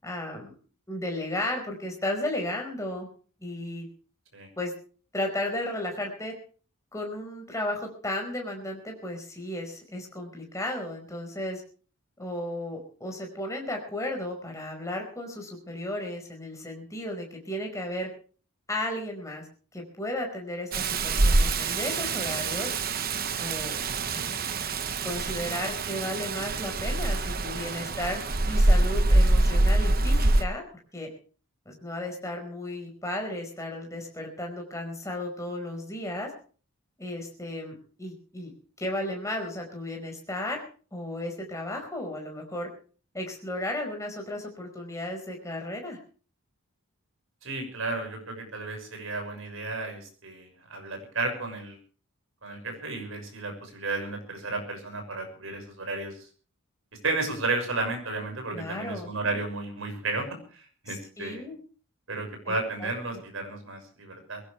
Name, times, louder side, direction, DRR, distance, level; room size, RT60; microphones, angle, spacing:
voice 1, 0.0-0.5 0.9-3.1 3.4-3.9 4.6-4.7 5.1-6.3 6.9-11.6 12.2-18.1 18.7-19.4 19.7-22.7 23.4-23.8 24.1-24.4 25.0-28.2 28.5-30.6 30.9-31.1 31.6-36.3 37.0-38.5 38.8-40.6 40.9-42.7 43.1-46.0 58.5-59.1 60.9-61.6 62.5-62.6 62.8-62.9, left 1 dB, 15° left, 2 dB, 5.0 m, -34 dB
Rain, 20.7-30.4, right 2 dB, 40° right, 1.1 m, -25 dB
voice 2, 47.4-51.8 52.4-56.3 57.0-61.4 62.1-64.4, right 3 dB, 60° right, 5 dB, 6.3 m, -33 dB
22.0 x 17.0 x 3.3 m, 0.41 s
head